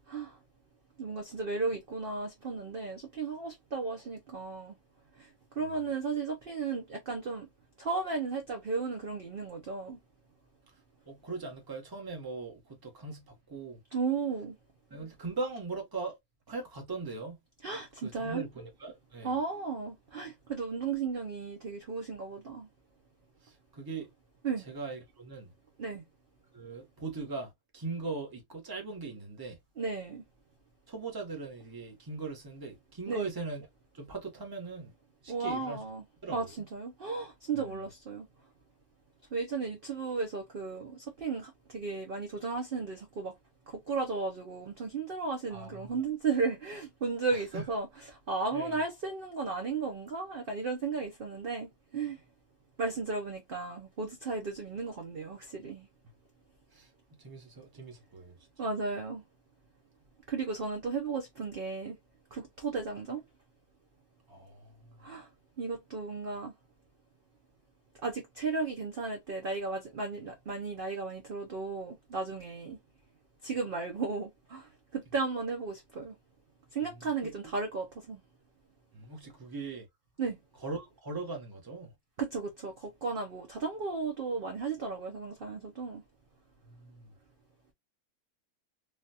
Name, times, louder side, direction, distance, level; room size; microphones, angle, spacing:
voice 1, 1.0-4.8 5.2-5.3 5.6-7.5 7.8-10.0 13.9-14.6 17.6-18.4 19.2-22.7 24.4-24.7 25.8-26.0 29.8-30.2 33.1-33.3 35.3-36.0 36.3-38.3 39.3-43.3 43.7-47.9 48.3-52.2 52.8-55.9 58.6-59.2 60.3-62.0 62.3-63.2 65.0-65.3 65.6-66.5 68.0-72.8 73.4-76.1 76.7-78.2 80.2-80.4 82.2-86.0, right 4 dB, 50° right, 0.7 m, -34 dB
voice 2, 11.1-13.8 14.9-16.2 16.5-17.4 18.0-19.4 23.4-24.1 24.6-25.5 26.5-29.6 30.9-33.7 33.9-34.9 35.2-35.8 36.2-36.5 37.5-37.9 45.5-46.0 47.3-47.7 48.5-48.8 56.7-56.9 57.2-58.4 64.3-65.1 76.9-77.5 78.9-79.9 80.6-81.9 86.6-87.1, right 3 dB, 15° right, 0.9 m, -40 dB
3.3 x 2.4 x 2.6 m
omnidirectional pair, 1.6 m